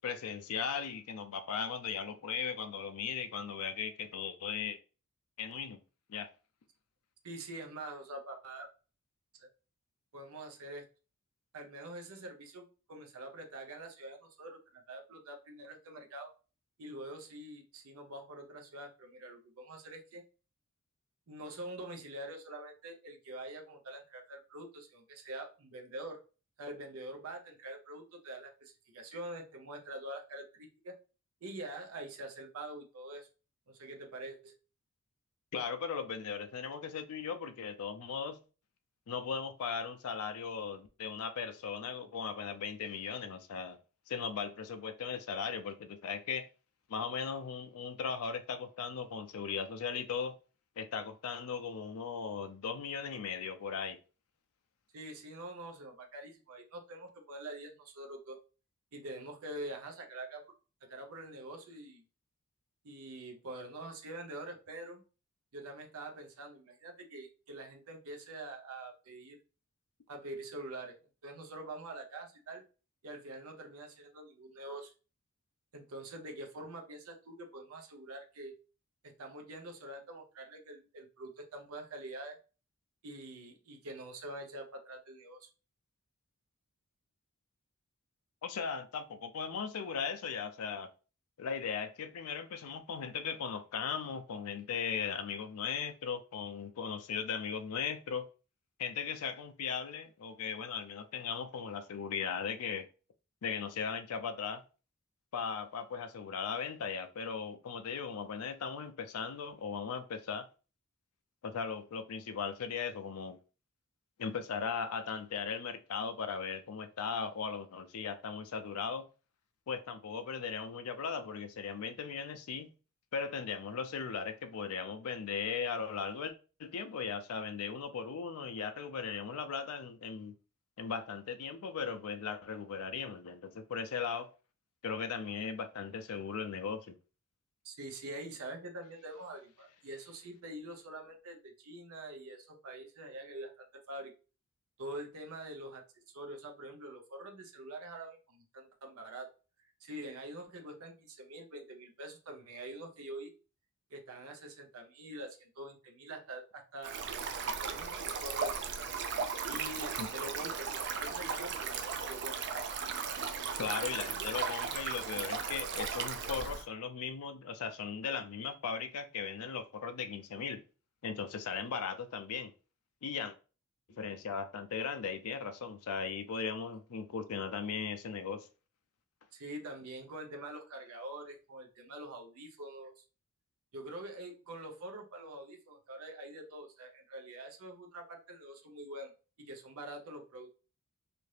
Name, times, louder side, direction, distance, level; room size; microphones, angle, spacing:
voice 1, 0.0-4.8 5.4-5.8 6.1-6.3 35.5-38.4 39.1-43.8 44.1-46.5 46.9-50.3 50.8-54.0 88.4-90.9 91.4-98.3 98.8-102.9 103.4-104.6 105.3-110.5 111.4-113.4 114.2-119.0 119.7-122.7 123.1-126.3 126.6-130.3 130.8-134.3 134.8-136.9 160.0-160.1 163.6-170.6 171.0-172.5 173.0-173.3 174.0-178.5, left 6 dB, 90° left, 0.4 m, -38 dB
voice 2, 7.2-8.7 9.3-9.5 10.1-10.9 11.5-16.3 16.8-20.2 21.3-26.2 26.6-30.9 31.4-33.3 33.7-34.5 54.9-58.4 58.9-60.4 60.8-62.0 62.8-65.0 65.5-69.4 70.1-72.6 73.0-74.9 75.7-78.5 79.0-82.4 83.0-85.5 137.6-144.1 144.8-145.8 146.1-149.3 149.8-153.3 153.9-156.9 157.5-158.9 159.5-162.4 173.9-174.1 179.3-183.0 183.7-189.1 189.4-190.5, right 1 dB, 90° right, 0.7 m, -45 dB
Stream, 156.8-166.6, right 6 dB, 55° right, 0.4 m, -36 dB
2.7 x 2.5 x 3.2 m
head